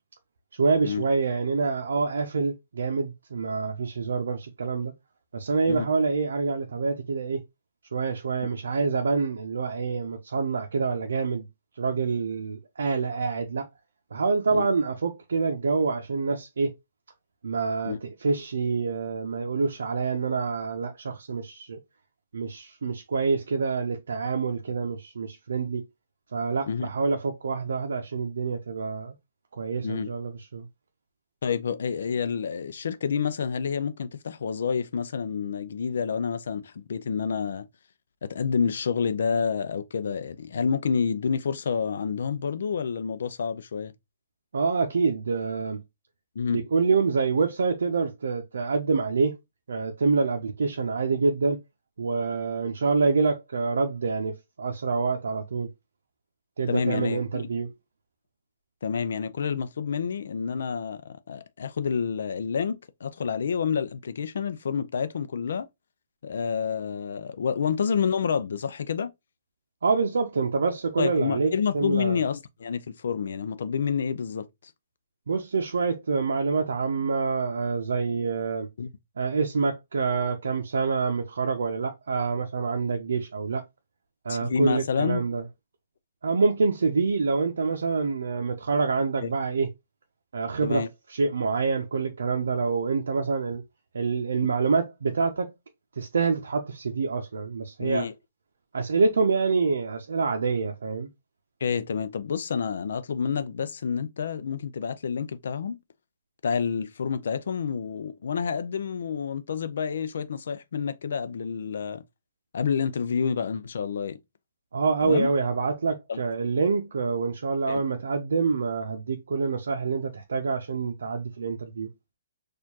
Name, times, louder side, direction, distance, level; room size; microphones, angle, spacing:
voice 1, 0.5-4.9 5.3-7.4 7.9-11.5 11.8-13.7 14.1-16.7 17.4-21.8 22.3-25.8 26.3-29.1 29.5-30.7 44.5-45.8 46.5-49.3 49.7-51.6 52.0-55.7 56.6-57.7 69.8-72.2 75.3-78.7 79.2-83.6 84.2-85.4 86.2-89.7 90.3-93.6 93.9-95.5 96.0-98.1 98.7-101.1 114.7-121.9, right 4 dB, 80° right, 0.6 m, -26 dB
voice 2, 31.4-37.7 38.2-43.9 46.4-46.6 56.7-57.2 58.8-65.7 66.2-69.1 71.0-74.5 78.8-78.9 84.3-85.2 89.2-89.3 90.6-90.9 97.8-98.1 101.6-105.8 106.4-112.0 112.5-114.2 115.0-115.3 116.1-116.2 117.7-117.8, left 6 dB, 65° left, 0.5 m, -28 dB
4.4 x 2.5 x 2.8 m
hypercardioid pair, 160°, 0 cm